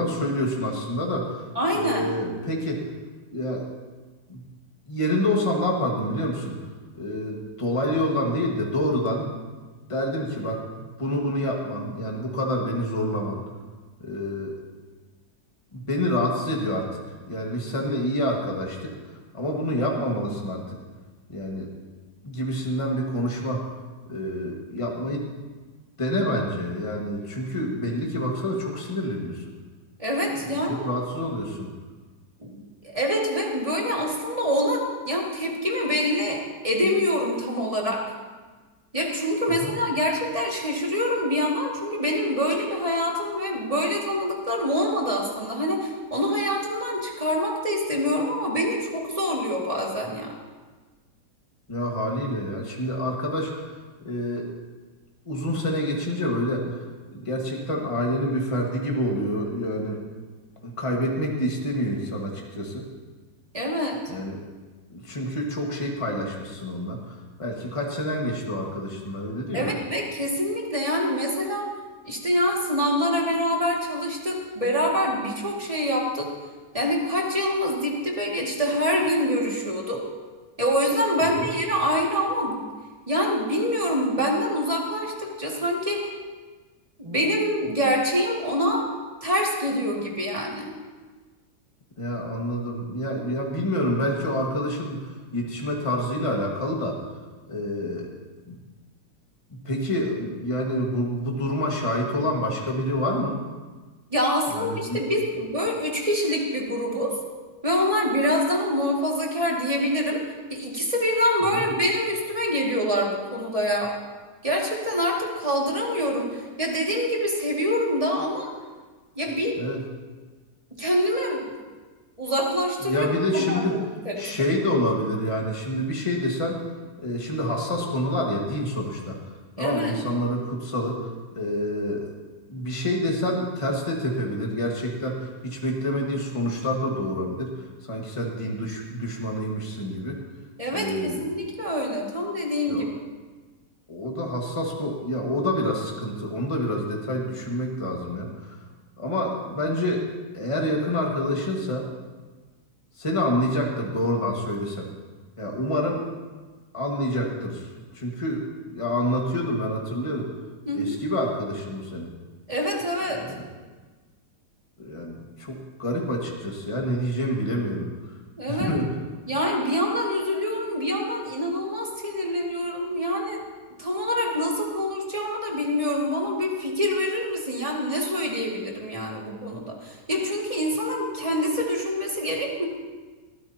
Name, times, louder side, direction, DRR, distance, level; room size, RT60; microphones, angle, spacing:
voice 1, 0.0-2.8 3.3-3.7 4.3-4.4 4.9-6.6 6.9-9.3 9.9-13.4 14.0-14.5 15.7-17.0 17.3-18.9 19.3-20.8 21.3-21.7 22.2-23.6 24.1-25.3 26.0-29.4 30.4-31.7 39.6-39.7 51.7-53.7 54.0-54.4 55.2-56.8 57.1-60.0 60.6-62.9 64.1-64.4 64.9-69.7 81.4-81.5 92.0-97.0 97.5-98.1 98.5-98.6 99.5-103.4 104.5-105.0 111.5-111.6 119.6-119.8 122.8-123.8 124.2-126.7 127.0-129.2 129.6-131.0 131.3-132.1 132.5-140.2 140.7-141.3 142.7-142.9 143.9-148.5 149.0-150.0 150.3-151.8 152.9-154.9 155.4-156.0 156.7-160.3 160.7-162.1 163.1-163.4 164.8-167.9 168.5-168.9, left 1 dB, 20° left, -1 dB, 1.7 m, -27 dB
voice 2, 1.6-2.1 30.0-30.9 32.4-38.0 38.9-50.3 63.5-64.0 69.5-71.7 72.1-76.3 76.7-80.0 80.6-82.6 83.1-86.1 87.0-88.9 89.2-90.7 104.1-107.1 107.6-110.2 110.5-113.9 114.4-118.5 119.2-119.6 120.8-121.5 122.2-123.1 123.3-123.6 124.1-124.3 129.6-130.0 140.6-142.8 160.7-161.0 162.5-163.2 168.4-168.7 169.3-173.4 173.8-182.7, equal, 20° right, -2 dB, 2.2 m, -25 dB
20.5 x 14.5 x 2.9 m, 1.3 s
omnidirectional pair, 1.8 m